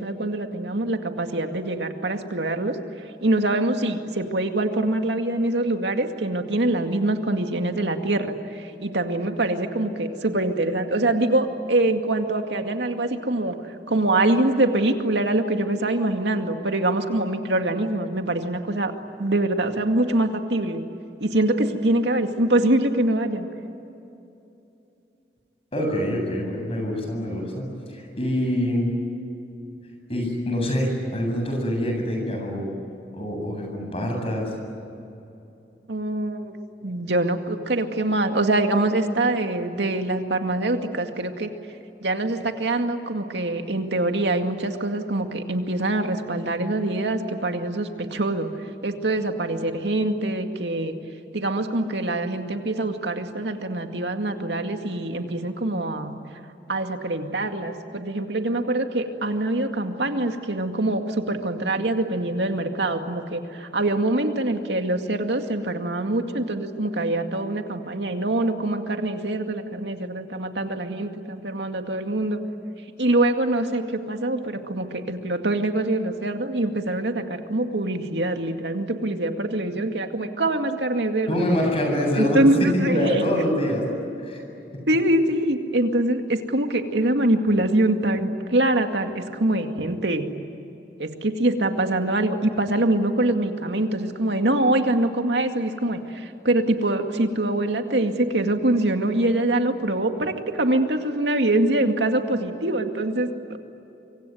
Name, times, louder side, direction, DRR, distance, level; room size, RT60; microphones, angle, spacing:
voice 1, 0.0-2.8 3.2-13.6 13.9-18.9 19.2-20.8 21.2-23.5 35.9-36.6 36.8-41.5 42.0-48.5 48.8-51.0 51.3-56.2 56.7-72.4 73.0-81.4 82.2-83.3 84.9-90.3 91.0-103.6, right 1 dB, 80° right, 5 dB, 2.2 m, -24 dB
voice 2, 25.7-28.9 30.1-32.7 33.1-34.5 81.3-83.9 84.2-84.4, equal, 35° left, 2 dB, 8.0 m, -25 dB
26.0 x 24.5 x 9.4 m, 2.8 s
head